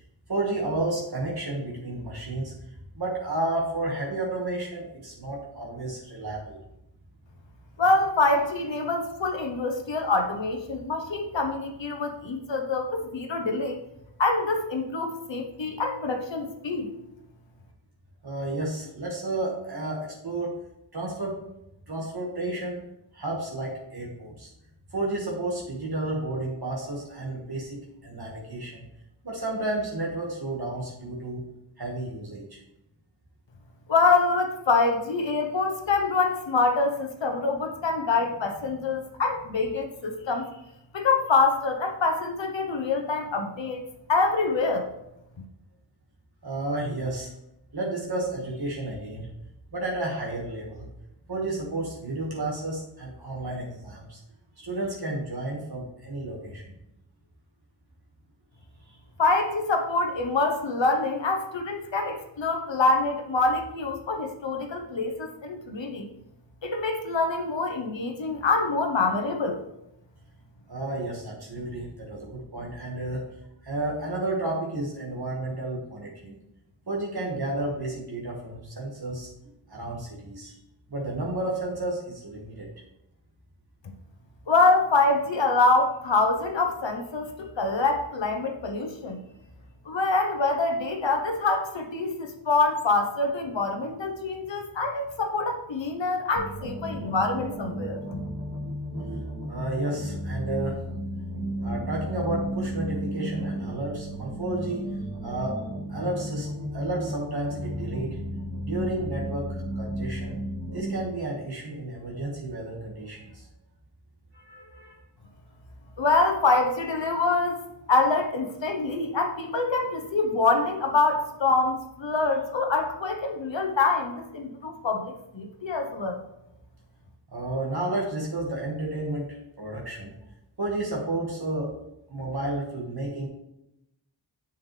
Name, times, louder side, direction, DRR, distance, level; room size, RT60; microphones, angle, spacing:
voice 1, 0.3-2.5 2.9-6.6 18.2-20.5 20.9-21.4 21.9-22.8 23.1-24.5 24.9-28.8 29.2-31.4 31.8-32.6 46.4-47.3 47.7-49.3 49.7-50.9 51.3-54.2 54.6-56.7 58.9-59.0 70.7-73.2 73.6-76.3 76.9-79.3 79.7-80.5 80.9-82.7 99.2-100.8 101.6-104.9 105.2-105.5 105.9-106.5 106.7-108.2 108.6-110.4 110.7-113.5 114.3-115.0 127.3-129.3 129.6-130.1 130.6-131.7 132.1-133.3, right 2 dB, 55° right, -3 dB, 1.6 m, -31 dB
voice 2, 7.8-13.8 14.2-16.9 33.9-40.5 40.9-43.8 44.1-44.9 59.2-66.1 66.6-69.6 84.5-89.2 89.8-98.2 116.0-117.6 117.9-126.2, left 3 dB, 70° left, 5 dB, 0.9 m, -25 dB
sound 1, 96.3-111.0, equal, 85° right, 2.9 m, -33 dB
7.3 x 7.2 x 3.2 m, 0.84 s
wide cardioid pair, 75°, 45 cm